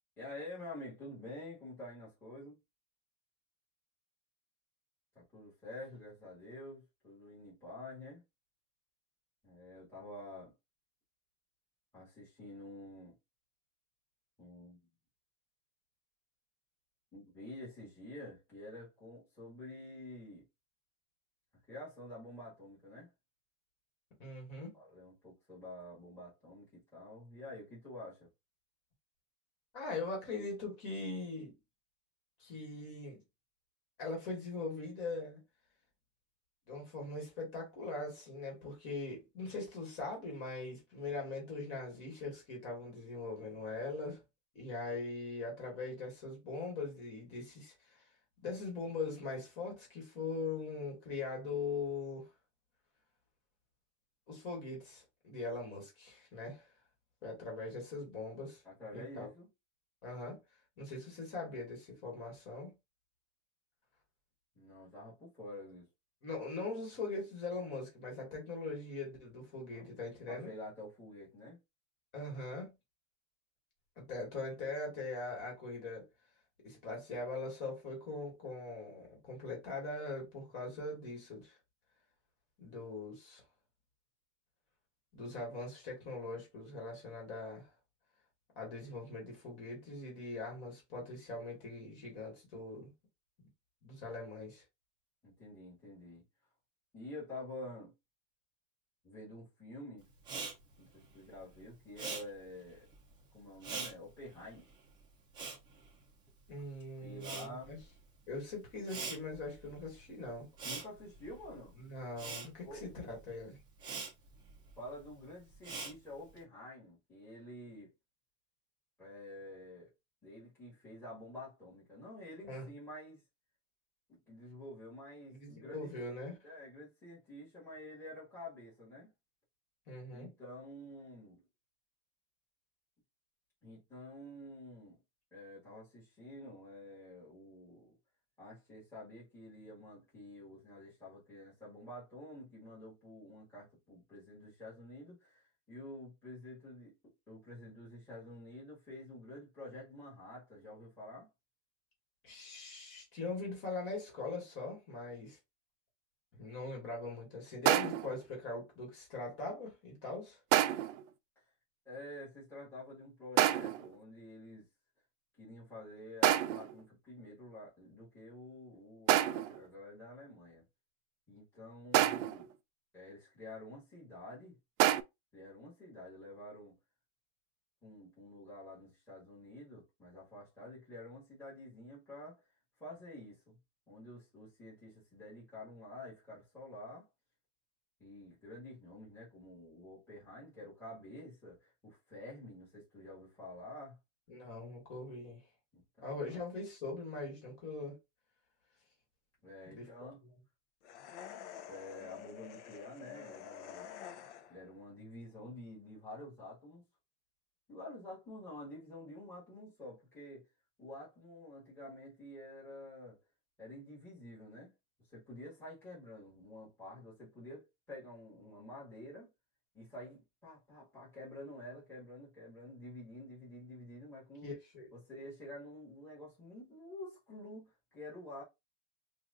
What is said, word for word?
E aí, meu amigo, tudo bem? Como tá indo as coisas? Tá tudo certo, graças a Deus, tudo indo em paz, né? É, eu tava assistindo um, um, um vídeo esses dias que era com, sobre a criação da bomba atômica, né? Uhum. Falei um pouco sobre a bomba atômica e tal. E aí, o que tu acha? Ah, eu acredito que, que ela foi desenvolvida de uma forma espetacular, assim, né? Porque, não sei se tu sabe, mas primeiramente os nazistas que estavam desenvolvendo ela, e aí através dessas bombas e desses, dessas bombas mais fortes que foram criados os foguetes de Elon Musk, né? Foi através dessas bombas e Através tal. disso? Aham. Não sei se você sabia dessa informação. Não, eu tava por fora disso. Não, não os foguetes do Elon Musk, mas a tecnologia do, do foguete, tá Pra entendendo? chegar até o foguete, né? Aham. Até, tô até, até a, a corrida espacial, ela só foi com, com, completada por causa disso, dos, dos avanços tecnológicos relacionados a, a desenvolvimento de foguetes e de armas potencialmente gigantes do, dos alemães. Entendi, entendi. E eu tava vendo um filme, não sei se tu já viu, que é. Como é o nome? É Oppenheimer. Vi Hum, lá. acho- eu sempre quis assistir, mas acho que eu nunca assisti, não. Nunca assistiu, mano? Não, do que que se Pô, trata ele? fala do grande cientista Oppenheimer, que ele é ele que fez a bomba atômica. Não ele em Ah, si, mas que desenvolveu, mas grande, desenvolveu, né? é, grande cientista, mas ele era o cabeça, né? Uhum. Então, então é, eu tava assistindo, é, o acho que ele sabia que ele ia man- que os nazistas estavam criando essa bomba atômica e mandou por uma carta para o presidente dos Estados Unidos e o presidente, de- o presidente dos Estados Unidos fez um grande projeto Manhattan, já ouviu falar? Shhh, tinha ouvido falar na escola só, mas não lembrava muito assim. Depois tu pode explicar o- do que se tratava e tal? É, se tratava de um projeto onde eles queriam fazer a bomba atômica primeiro lá do que o, o- a galera da Alemanha. Então, é, eles criaram uma cidade, criaram uma cidade, levaram um, pra um lugar lá nos Estados Unidos, mais afastado, e criaram uma cidadezinha para fazer isso. Onde os, os cientistas se dedicaram lá e ficaram só lá. E grandes nomes, né? Como o Oppenheimer, que era o cabeça, o Fermi, não sei se tu já ouviu falar. Não, nunca ouvi. Ah, Então, eu já ouvi sobre, mas nunca é, de então forma. é, a bomba nuclear, né? Era, era uma divisão de, de vários átomos. De vários átomos não, a divisão de um átomo só, porque o átomo antigamente era, era indivisível, né? Você podia sair quebrando uma parte, você podia pegar um- uma madeira e sair pá, pá, pá, quebrando ela, quebrando, quebrando, dividindo, dividindo, dividindo, mas Que com, achei. você ia chegar num, num negócio minúsculo que era o átomo.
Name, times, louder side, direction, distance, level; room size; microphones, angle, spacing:
voice 1, 0.2-2.6 5.1-8.2 9.4-10.5 11.9-13.1 14.4-14.8 17.1-20.5 21.7-23.1 24.7-28.3 58.6-59.5 64.5-65.9 69.7-69.9 70.3-71.6 95.2-96.2 96.9-97.9 99.0-100.1 100.8-102.9 103.3-104.7 107.0-107.7 110.6-111.7 112.6-112.9 114.8-117.9 119.0-119.9 120.2-123.2 124.1-126.0 126.4-129.1 130.1-131.4 133.6-135.0 135.3-138.0 138.4-151.3 161.4-161.5 161.9-164.7 165.4-170.6 171.3-172.5 172.9-174.6 175.3-176.8 177.8-182.4 182.8-183.6 183.9-187.0 188.0-194.0 195.7-196.4 199.4-200.2 201.7-203.9 204.5-206.8 207.7-210.5 210.8-213.2 213.6-214.7 215.1-219.3 219.7-224.5 224.9-228.4, left 1 dB, 5° left, 1.9 m, -49 dB
voice 2, 24.2-24.7 29.7-31.6 32.4-33.2 34.0-35.4 36.7-44.2 44.5-48.1 48.4-52.3 54.3-56.7 57.2-58.6 58.9-59.3 60.0-60.4 60.8-62.7 66.2-70.5 72.1-72.7 74.0-76.1 76.6-81.6 82.6-83.4 85.1-87.7 88.6-92.9 93.8-94.6 106.5-107.8 108.3-110.5 111.8-113.6 122.4-122.7 125.3-126.4 129.9-130.3 152.2-155.4 156.3-160.4 194.3-195.4 196.0-198.0 199.7-200.3 224.4-224.9, left 3 dB, 40° left, 2.1 m, -41 dB
Respiratory sounds, 100.2-106.7 106.9-116.4, right 4 dB, 15° right, 0.5 m, -45 dB
sound 1, 157.7-158.2 160.5-161.0 163.4-163.9 166.2-166.7 169.1-169.6 171.9-172.5 174.8-175.0, right 12 dB, 85° right, 0.5 m, -28 dB
sound 2, 200.8-204.7, left 9 dB, 75° left, 0.6 m, -49 dB
4.7 x 2.5 x 2.5 m
supercardioid pair, 180°, 35 cm